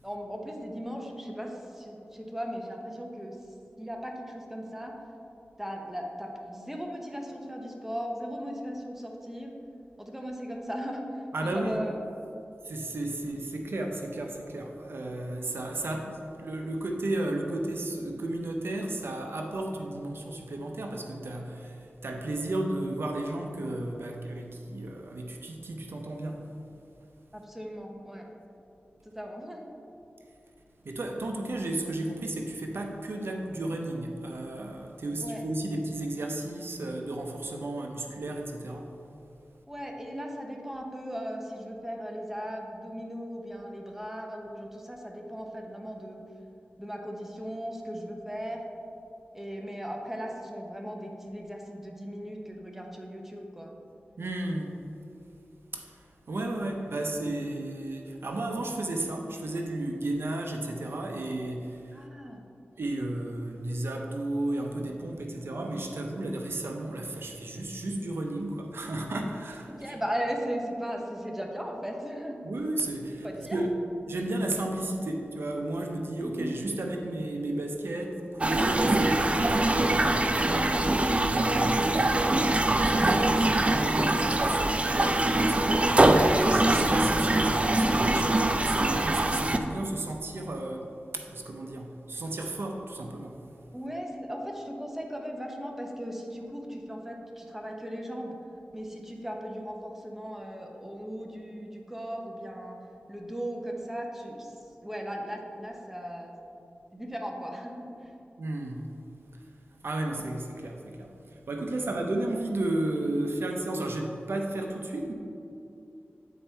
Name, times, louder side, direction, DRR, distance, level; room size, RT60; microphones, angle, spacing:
voice 1, 0.0-3.4 3.8-5.0 5.6-9.5 10.0-11.0 11.4-12.0 27.3-28.3 29.1-29.7 35.2-35.4 39.7-46.2 46.8-48.6 49.3-53.7 58.7-58.8 61.9-62.4 69.7-72.4 73.2-73.6 76.2-76.5 80.5-80.8 93.7-98.4 98.7-102.8 103.1-104.5 104.8-106.4 106.9-107.9, equal, 5° right, 0 dB, 0.9 m, -37 dB
voice 2, 11.3-11.8 12.6-26.4 30.8-38.9 54.2-54.8 55.7-56.0 56.3-61.9 62.8-70.0 72.4-73.8 74.1-80.7 81.1-84.9 85.1-88.3 88.6-90.9 91.3-93.4 108.4-108.9 109.3-109.4 109.8-115.1, right 1 dB, 70° right, 2 dB, 0.7 m, -33 dB
sound 1, 78.4-89.6, right 1 dB, 30° right, 0.4 m, -23 dB
8.5 x 4.3 x 4.5 m, 2.7 s
wide cardioid pair, 75°, 4 cm